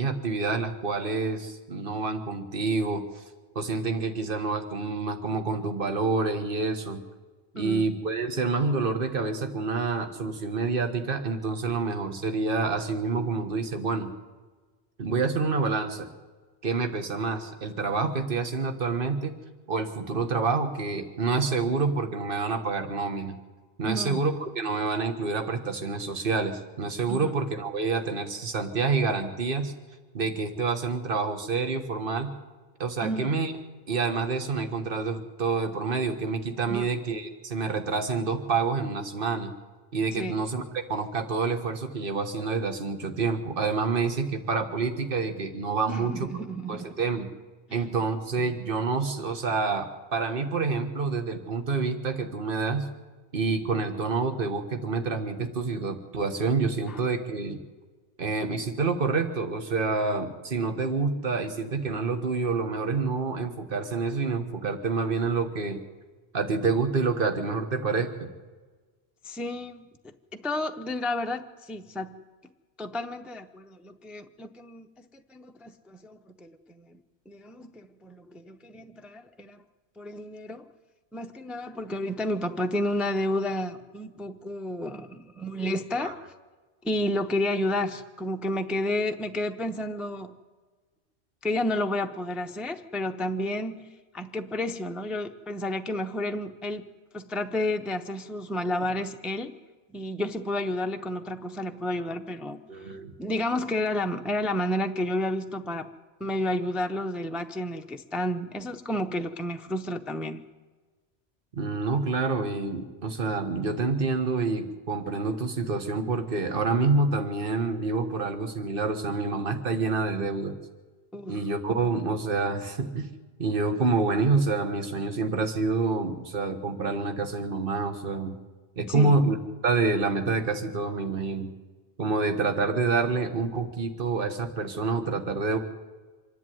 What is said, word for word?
actividades las cuales no van contigo o sienten que quizás no vas como- más como con tus valores y eso. Y Mm, pueden ser más un dolor de cabeza que una solución mediática, entonces lo mejor sería, así mismo como tú dices, bueno, voy a hacer una balanza. ¿Qué me pesa más? ¿El trabajo que estoy haciendo actualmente o el futuro trabajo que no es seguro porque no me van a pagar nómina? No es ujú, seguro porque no me van a incluir a prestaciones sociales. No es seguro ujú, porque no voy a tener cesantías y garantías de que este va a ser un trabajo serio, formal. O sea, ¿qué ujú, me... Y además de eso no hay contrato todo de por medio. ¿Qué me quita a mí ujú. de que se me retrasen dos pagos en una semana? Y de que no Sí, se me reconozca todo el esfuerzo que llevo haciendo desde hace mucho tiempo. Además me dice que es para política y de que no va mucho con ese tema. Entonces, yo no, s- o sea, para mí, por ejemplo, desde el punto de vista que tú me das y con el tono de voz que tú me transmites tu situación, yo siento de que eh, hiciste lo correcto. O sea, si no te gusta y sientes que no es lo tuyo, lo mejor es no enfocarse en eso y no enfocarte más bien en lo que a ti te gusta y lo que a ti mejor te parezca. sí, eh, todo, la verdad, sí, o sea, totalmente de acuerdo. Lo que, lo que mm, es que tengo otra situación, porque lo que me, digamos que por lo que yo quería entrar era por el dinero, más que nada porque ahorita mi papá tiene una deuda un poco molesta y lo quería ayudar. Como que me quedé, me quedé pensando que ya no lo voy a poder hacer, pero también a qué precio, ¿no? Yo pensaría que mejor él, él pues trate de hacer sus malabares él y yo si puedo ayudarle con otra cosa, le puedo ayudar, pero digamos que era la, era la manera que yo había visto para medio ayudarlos del bache en el que están. Eso es como que lo que me frustra también. Mm, No, claro, y o sea, yo te entiendo y comprendo tu situación porque ahora mismo también vivo por algo similar, o sea, mi mamá está llena de deudas y Uf. yo, o sea, y yo como buen hijo, o sea, mi sueño siempre ha sido, o sea, comprarle una casa a mi mamá, o sea, es como Sí, la de la meta de casi todos, me imagino, como de tratar de darle un poquito a esas personas o tratar de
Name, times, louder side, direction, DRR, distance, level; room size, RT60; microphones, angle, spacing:
voice 1, 0.0-3.2 3.5-7.0 7.5-14.1 15.0-16.1 16.6-19.4 19.7-23.4 23.8-29.7 30.1-32.3 32.8-33.5 33.9-39.5 39.9-46.3 46.7-47.3 47.7-52.9 53.3-57.6 58.2-65.8 66.3-68.3 86.0-86.1 102.7-103.1 111.5-120.6 121.3-123.1 123.4-128.3 128.8-129.4 129.6-131.5 132.0-135.6, right 4 dB, 50° right, 7 dB, 1.7 m, -27 dB
voice 2, 23.8-24.2 27.1-27.4 33.0-33.3 36.7-36.9 40.1-40.4 45.9-47.0 47.7-47.8 48.4-48.5 56.9-57.0 69.2-69.9 70.3-72.2 72.8-75.0 75.3-77.0 77.3-79.6 80.0-80.7 81.1-86.2 86.8-90.4 91.4-96.8 97.1-99.5 99.9-102.6 103.2-105.9 106.2-110.4 121.1-121.5 128.9-129.1, left 1 dB, ahead, 5 dB, 0.7 m, -31 dB
25.5 x 11.0 x 9.4 m, 1.3 s
omnidirectional pair, 1.1 m